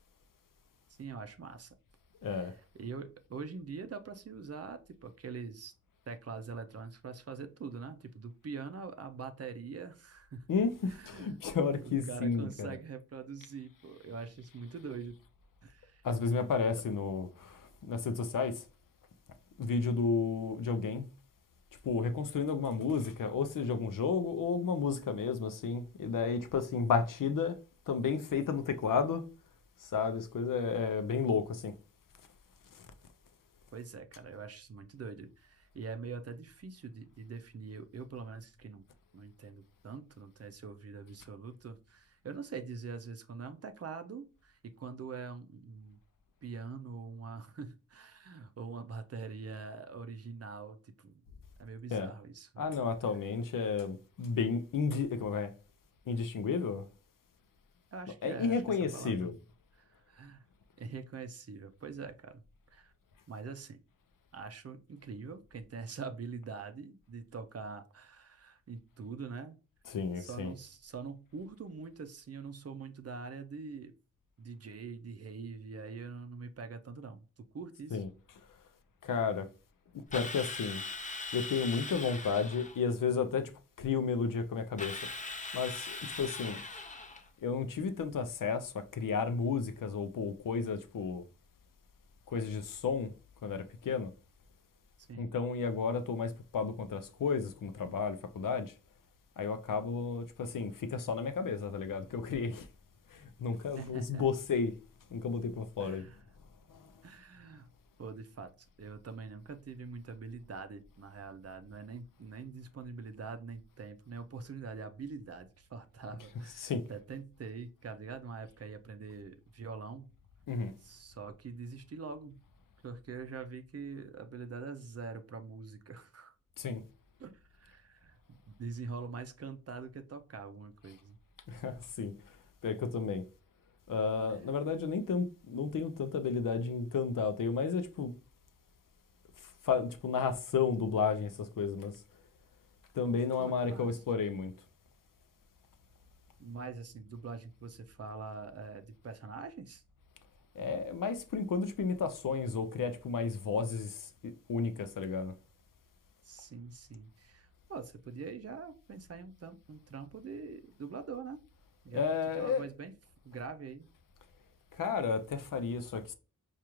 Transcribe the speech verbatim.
Sim, eu acho massa. É. E ho- hoje em dia dá para se usar, tipo, aqueles teclados eletrônicos para se fazer tudo, né? Tipo, do piano à à bateria, Hum, pior o que cara sim, cara. consegue reproduzir, pô. Eu acho isso muito doido. Às vezes me aparece no, nas redes sociais vídeo do, de alguém, tipo, reconstruindo alguma música, ou seja, algum jogo, ou alguma música mesmo, assim. E daí, tipo assim, batida também feita no teclado, sabe? As coisas é, é bem louco, assim. Pois é, cara, eu acho isso muito doido. E é meio até difícil de, de definir. Eu, eu, pelo menos, que não, não entendo tanto, não tenho esse ouvido absoluto, eu não sei dizer, às vezes, quando é um teclado e quando é um, um piano ou uma, ou uma bateria original. Tipo, é meio É. bizarro isso. Ah, não, atualmente é bem indi como é? Indistinguível? Eu acho que É é, acho que essa é a palavra. irreconhecível. É reconhecível. Pois é, cara. Mas assim, acho incrível quem tem essa habilidade de tocar em tudo, né? Sim, Só não, sim. só não curto muito assim, eu não sou muito da área de D J, de rave, aí eu não me pega tanto não. Tu curte isso? Sim. Cara, pior que assim, eu tenho muita vontade e às vezes eu até, tipo, crio melodia com a minha cabeça. Mas, tipo assim, eu não tive tanto acesso a criar músicas ou, ou coisas, tipo, coisas de som quando era pequeno. Sim. Então, e agora eu tô mais preocupado com outras coisas, como trabalho, faculdade. Aí eu acabo, tipo assim, fica só na minha cabeça, tá ligado? Que eu criei. Nunca esbocei, nunca botei pra fora. Pô, de fato, eu também nunca tive muita habilidade, na realidade, não é nem, nem disponibilidade, nem tempo, nem oportunidade, é habilidade que faltava. Sim. Até tentei, cara, ligado? Uma época aí aprender violão, Uhum. só que desisti logo, porque eu já vi que a habilidade é zero para música. Sim. Desenrolo mais cantar do que tocar alguma coisa. Sim. Pior que eu também. Ah, na verdade, eu nem tan- não tenho tanta habilidade em cantar. Eu tenho mais, é, tipo, fa- tipo, narração, dublagem, essas coisas. Mas também não é Pô, uma que área que eu massa. explorei muito. Mas assim, dublagem que você fala é, de personagens? É mais, por enquanto, tipo, imitações ou criar, tipo, mais vozes únicas, tá ligado? Sim, sim. Pô, você podia aí já pensar em um, tam- um trampo de dublador, né? Já, tu tem uma É, voz bem grave aí. cara, até faria, só que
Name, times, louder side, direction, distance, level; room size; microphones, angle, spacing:
voice 1, 1.0-1.7 2.2-5.7 6.1-10.5 10.9-11.3 11.8-15.2 15.6-16.0 33.7-38.8 39.1-46.0 46.4-51.1 51.6-52.7 57.9-58.6 58.9-59.4 59.7-60.4 60.8-62.4 62.7-62.9 63.3-63.8 64.3-69.6 70.2-73.9 74.4-78.0 95.1-95.3 103.8-104.3 105.8-106.2 107.0-107.7 108.0-108.5 108.8-120.1 120.8-122.4 122.8-126.3 127.2-131.2 143.4-143.9 146.4-149.8 156.2-161.4 161.8-162.0 162.4-162.9 163.2-163.9, right 5 dB, 50° right, 0.5 m, -44 dB
voice 2, 2.2-2.5 10.5-12.8 16.0-18.6 19.6-21.1 21.8-27.6 27.9-29.3 29.8-31.7 32.7-32.8 51.9-52.1 52.6-55.5 56.1-56.8 58.2-59.4 69.8-70.5 77.9-78.1 79.0-79.5 79.9-80.8 81.3-83.5 83.8-85.1 85.5-86.6 87.4-91.2 92.3-93.1 93.4-94.1 95.2-98.7 99.4-102.7 103.1-104.7 105.1-106.1 106.7-106.9 116.3-116.8 120.5-120.7 126.6-126.8 131.5-132.1 132.6-133.2 133.9-138.1 139.6-142.0 142.9-144.5 150.5-155.3 161.9-162.7 164.7-166.1, left 5 dB, 90° left, 0.5 m, -32 dB
Drill, 80.1-82.8 84.8-87.3, left 3 dB, 25° left, 0.5 m, -41 dB
4.8 x 2.4 x 2.9 m
wide cardioid pair, 90°, 32 cm